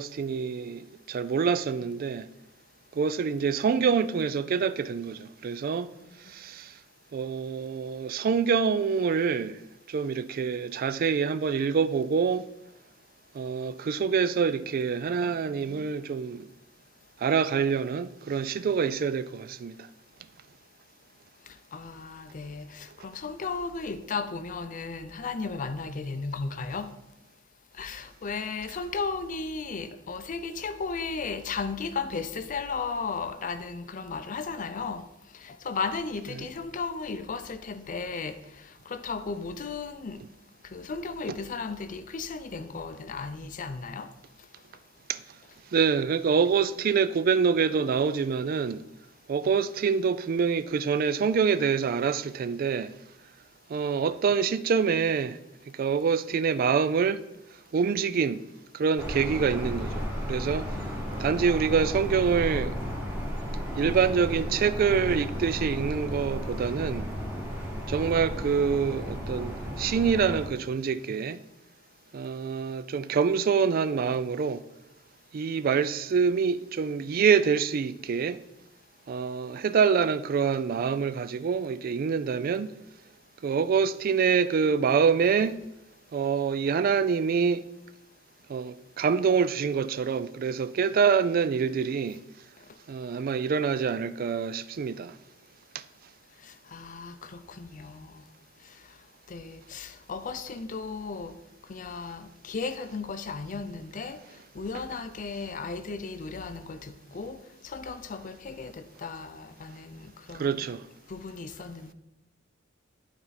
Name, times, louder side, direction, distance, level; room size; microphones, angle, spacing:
voice 1, 0.0-2.3 2.9-5.9 6.3-6.7 7.1-9.6 9.9-12.5 13.3-16.5 17.2-19.7 36.3-36.5 40.2-40.3 41.3-41.4 45.1-45.2 45.7-48.8 49.3-52.9 53.7-55.4 55.8-57.2 57.7-58.4 58.7-60.7 61.2-62.7 63.8-67.1 67.9-71.4 72.1-74.6 75.3-78.4 79.1-82.7 83.4-85.6 86.1-87.7 88.5-92.2 92.9-95.1 104.7-104.8 110.3-110.8, right 6 dB, 45° right, 0.3 m, -26 dB
voice 2, 21.7-26.9 27.8-35.1 35.3-40.2 40.7-44.1 61.1-61.4 96.4-98.2 99.3-101.4 101.7-104.2 104.5-110.5 111.1-111.9, left 4 dB, 40° left, 0.5 m, -35 dB
sound 1, 59.0-70.5, equal, 10° right, 1.5 m, -34 dB
11.0 x 4.4 x 4.1 m
head